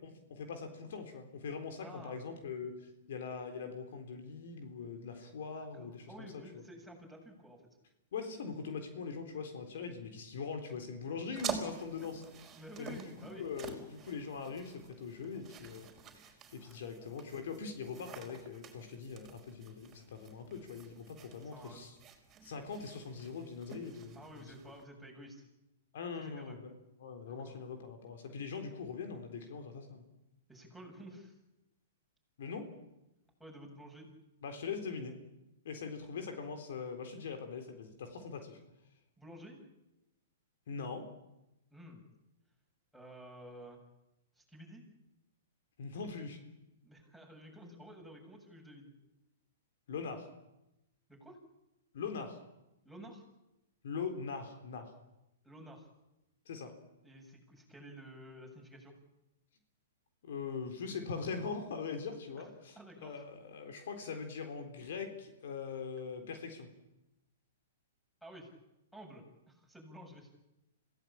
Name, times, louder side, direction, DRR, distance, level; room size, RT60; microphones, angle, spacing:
voice 1, 0.0-6.3 8.1-12.5 12.8-13.0 13.2-15.9 16.5-22.0 22.4-24.5 25.9-26.7 27.0-30.1 32.4-32.7 34.4-35.2 35.6-38.6 40.7-41.1 45.8-46.4 49.9-50.3 51.9-52.4 53.8-54.9 56.5-56.7 60.2-66.7, left 5 dB, 65° left, 6 dB, 3.9 m, -42 dB
voice 2, 1.8-2.2 5.5-7.6 12.5-13.5 16.6-17.2 21.4-21.9 24.1-25.5 26.1-26.6 27.3-27.6 28.5-28.6 30.5-31.4 33.4-34.1 39.2-39.6 41.7-42.1 42.9-43.8 44.4-44.8 46.8-48.9 51.1-51.4 52.8-53.2 55.4-55.9 57.0-58.9 62.8-63.2 68.2-68.5 68.9-70.3, right 1 dB, ahead, 2 dB, 7.7 m, -52 dB
sound 1, 11.3-24.8, right 7 dB, 25° right, 5.1 m, -48 dB
26.5 x 17.0 x 8.9 m, 0.92 s
hypercardioid pair, 120°, 0 cm